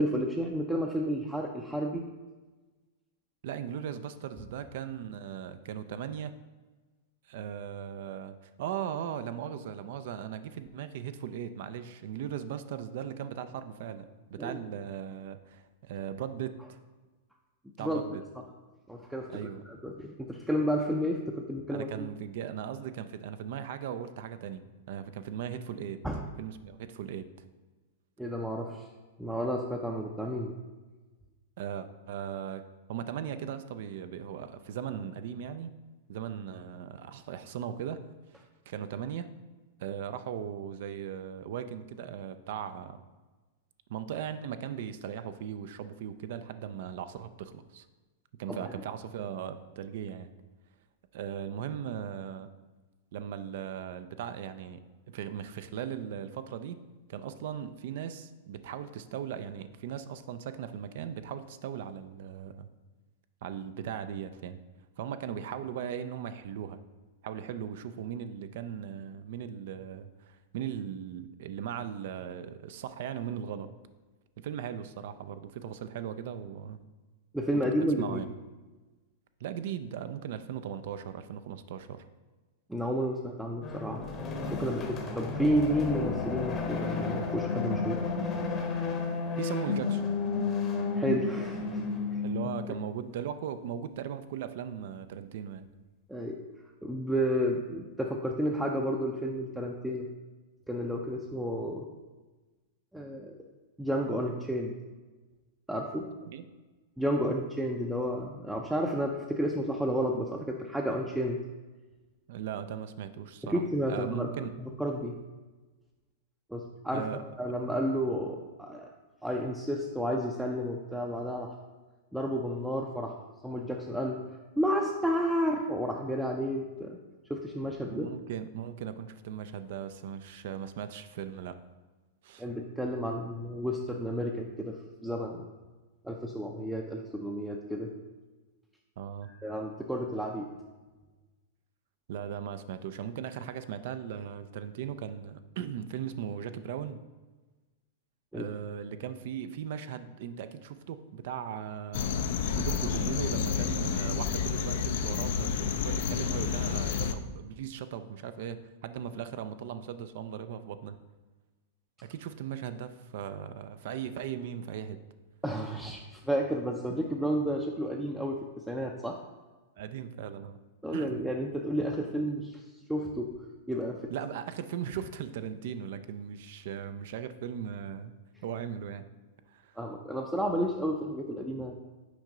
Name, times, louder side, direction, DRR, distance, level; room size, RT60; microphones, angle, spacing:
voice 1, 0.0-2.1 14.4-14.6 17.8-18.0 18.9-22.1 26.0-26.2 28.2-28.9 29.2-30.5 48.5-48.7 77.3-78.2 82.7-84.0 84.5-88.0 90.9-91.8 92.1-92.2 96.1-96.4 96.8-100.1 100.7-101.9 102.9-103.3 103.8-104.7 105.7-106.1 107.0-111.4 113.4-115.2 116.5-117.1 117.4-118.9 119.2-121.5 122.1-123.2 123.4-124.2 124.6-127.0 127.3-128.1 132.4-135.5 136.0-137.9 139.3-140.5 148.3-148.5 165.4-169.2 170.8-172.6 172.9-173.3 173.7-174.0 179.8-181.7, equal, 5° right, 0 dB, 0.5 m, -31 dB
voice 2, 3.4-6.3 7.3-16.8 17.8-18.2 19.3-19.6 21.7-26.0 26.4-27.3 31.6-32.6 32.9-35.7 36.1-38.0 38.7-39.3 39.8-43.0 43.9-47.9 48.4-50.3 51.1-52.5 53.1-54.8 55.1-56.8 57.1-62.7 63.4-64.6 65.0-66.8 67.2-73.7 74.4-76.8 77.7-78.3 79.4-82.1 89.4-90.0 92.2-95.7 106.2-106.5 112.3-113.6 113.9-114.5 116.9-117.2 127.9-131.6 132.2-132.5 139.0-139.3 142.1-147.0 148.3-161.0 162.0-165.0 169.8-170.6 170.9-171.2 174.1-178.1 178.4-179.0 179.5-179.8, right 9 dB, 65° right, 11 dB, 0.4 m, -38 dB
sound 1, 83.6-92.8, left 4 dB, 30° left, 0.8 m, -32 dB
sound 2, 151.9-157.1, left 7 dB, 70° left, 0.4 m, -30 dB
6.0 x 4.5 x 3.8 m, 1.2 s
hypercardioid pair, 125°, 0 cm